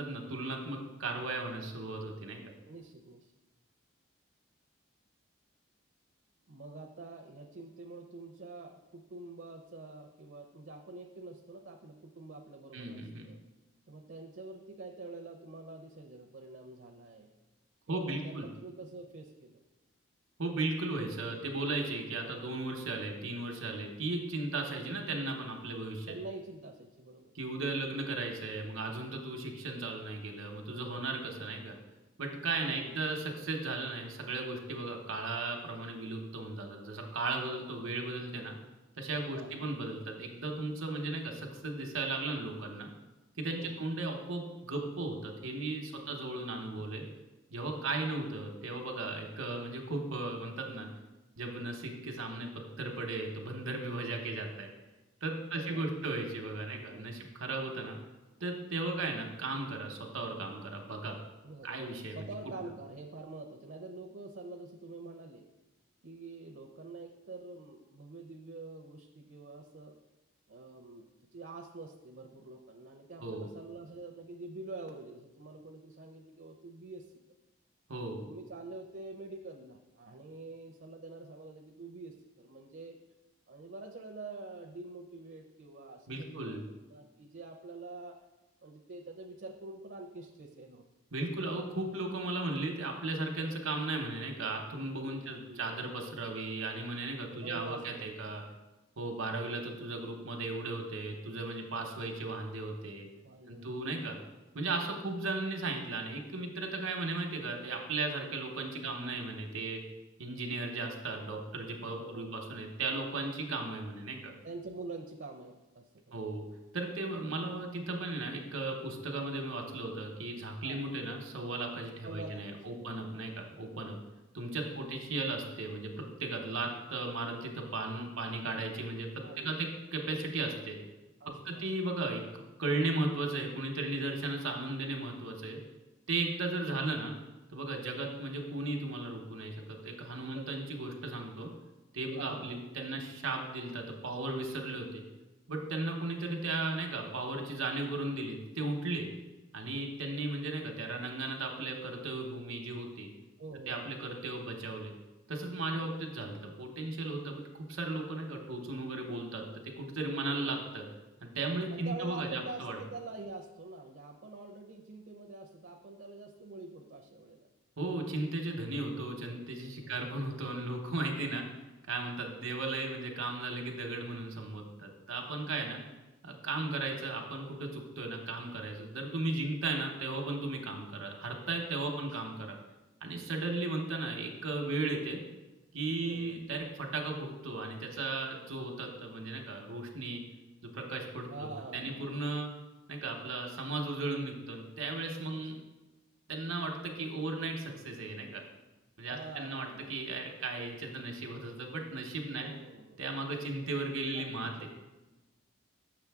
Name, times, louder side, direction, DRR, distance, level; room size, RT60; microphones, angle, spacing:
voice 1, 0.0-2.5 12.7-13.3 17.9-18.5 20.4-26.1 27.3-31.7 32.2-38.5 38.9-42.9 43.4-47.0 47.5-50.9 51.4-52.5 52.8-54.7 55.2-58.0 58.4-61.2 61.6-62.3 73.2-73.5 77.9-78.2 86.1-86.6 91.1-98.4 99.0-103.1 103.5-104.2 104.5-109.8 110.2-114.3 116.1-116.4 116.7-124.0 124.3-129.1 129.4-130.8 131.4-135.6 136.1-137.1 137.5-141.5 141.9-145.0 145.5-149.1 149.5-153.1 153.7-154.9 155.3-160.8 161.2-162.8 167.8-171.5 171.9-175.8 176.2-182.6 183.0-185.2 185.7-190.2 190.6-192.5 192.9-195.6 196.3-198.4 199.0-202.5 203.0-204.7, right 2 dB, 85° right, 2 dB, 0.9 m, -36 dB
voice 2, 2.7-3.3 6.5-13.4 13.9-17.3 17.9-19.6 22.2-22.5 26.1-27.3 32.6-33.0 37.4-37.7 39.3-39.8 43.6-43.9 45.9-46.4 46.8-47.1 47.7-48.1 55.5-55.9 56.9-57.4 61.4-61.8 62.1-65.4 66.0-70.0 70.5-71.1 71.3-77.1 77.9-83.0 83.5-88.2 88.6-90.8 91.2-91.3 95.1-95.7 97.4-98.5 99.3-99.7 103.2-104.1 108.8-109.2 112.0-112.6 114.4-116.1 117.1-117.7 120.6-120.9 122.0-123.4 124.8-125.0 129.2-129.7 131.2-131.7 140.2-140.8 142.2-142.6 153.4-153.9 155.7-156.1 160.2-160.7 161.7-167.5 169.8-170.3 171.3-171.4 172.3-172.5 175.4-175.6 181.9-182.2 183.4-183.5 186.0-186.4 191.3-192.1 195.3-195.5 199.1-200.0 202.4-203.8 204.1-204.7, right 3 dB, 60° right, 2 dB, 0.5 m, -47 dB
6.8 x 6.2 x 3.6 m, 1.0 s
head